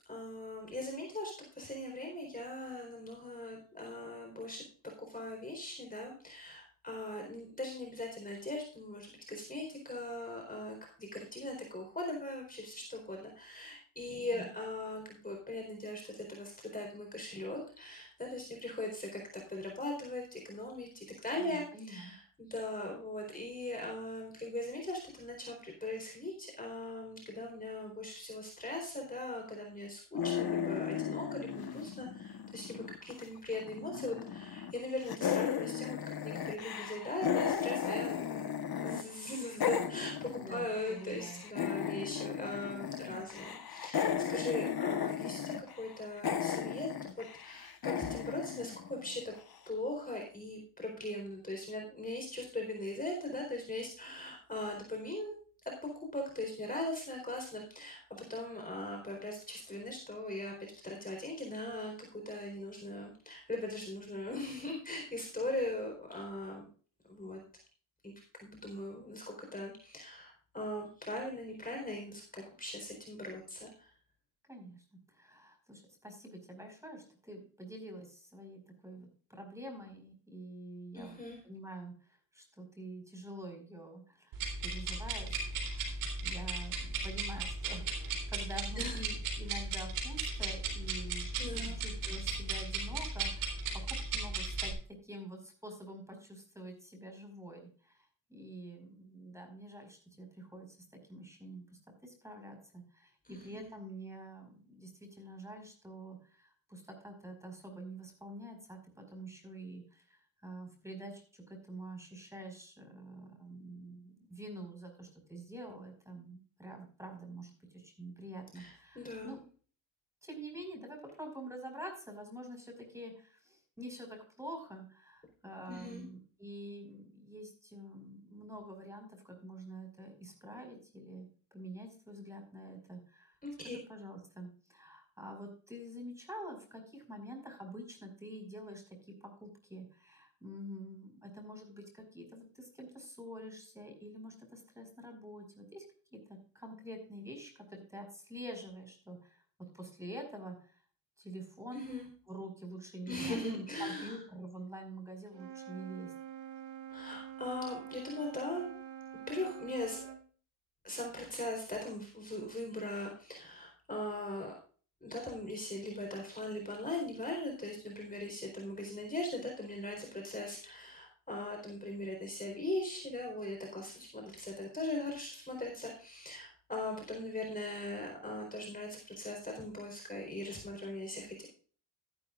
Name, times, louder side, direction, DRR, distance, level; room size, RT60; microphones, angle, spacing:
voice 1, 0.1-4.6 5.0-49.3 49.7-55.4 56.1-66.7 67.1-67.4 68.0-68.1 68.4-73.9 80.9-81.4 88.8-89.0 91.1-91.8 103.2-103.7 118.5-119.4 125.7-126.0 133.4-133.8 151.7-152.1 153.1-154.2 156.9-158.7 159.3-160.1 160.8-164.5 165.0-181.5, left 1 dB, 15° left, 2 dB, 4.1 m, -40 dB
voice 2, 21.4-22.1 40.4-41.4 74.5-74.8 75.2-81.2 81.4-81.9 82.3-85.9 86.2-94.7 95.0-100.8 101.1-101.6 102.0-119.4 120.2-131.3 131.5-133.3 133.6-145.8 146.1-149.4 149.7-150.6 151.2-151.8 152.3-156.1, right 1 dB, 5° right, 4 dB, 4.9 m, -47 dB
sound 1, 30.1-33.2 33.5-34.8 35.1-39.0 39.3-49.4, left 8 dB, 50° left, 1.3 m, -36 dB
sound 2, 84.3-94.7, right 3 dB, 90° right, 3.7 m, -36 dB
Wind instrument woodwind instrument, 155.3-160.2, right 9 dB, 50° right, 3.6 m, -46 dB
13.0 x 12.0 x 2.5 m, 0.41 s
cardioid pair, 75°, 49 cm